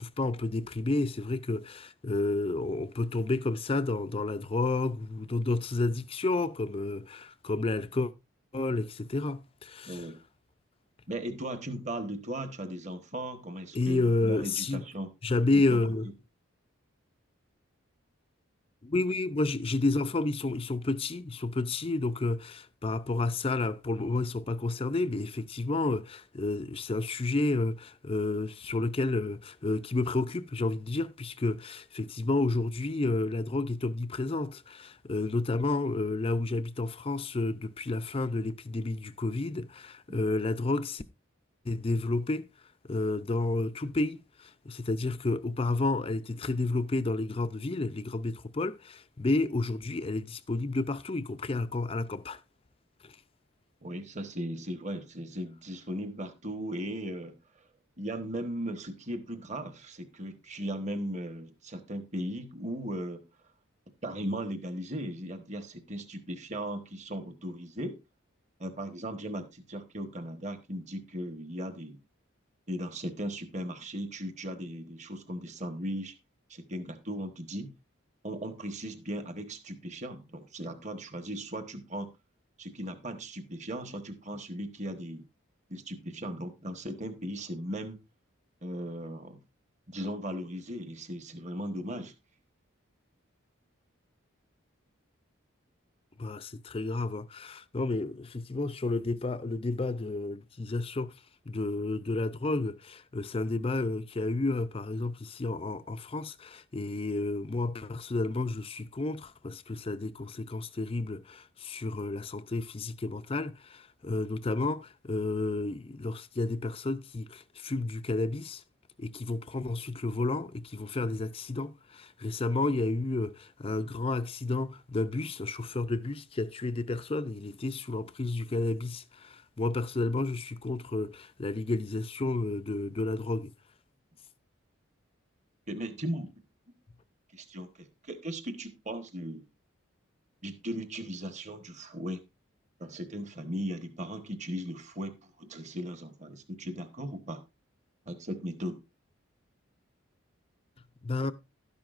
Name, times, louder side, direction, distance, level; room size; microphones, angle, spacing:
voice 1, 0.0-8.1 8.5-10.1 13.7-14.8 15.2-16.1 18.8-41.0 41.7-42.5 42.9-52.4 53.0-53.2 96.2-101.1 101.5-118.6 119.0-133.5 151.0-151.3, left 2 dB, 25° left, 0.4 m, -31 dB
voice 2, 9.8-10.2 11.1-15.1 15.5-15.8 40.1-40.2 53.8-57.4 58.0-63.2 64.0-68.0 68.6-72.0 72.7-76.1 76.5-77.7 78.2-82.1 82.6-85.3 85.7-88.0 88.6-89.4 89.9-92.1 135.7-136.3 136.7-136.8 137.3-139.5 140.4-142.2 142.8-147.4 148.1-148.8, equal, 35° right, 1.2 m, -37 dB
12.5 x 10.5 x 2.5 m
head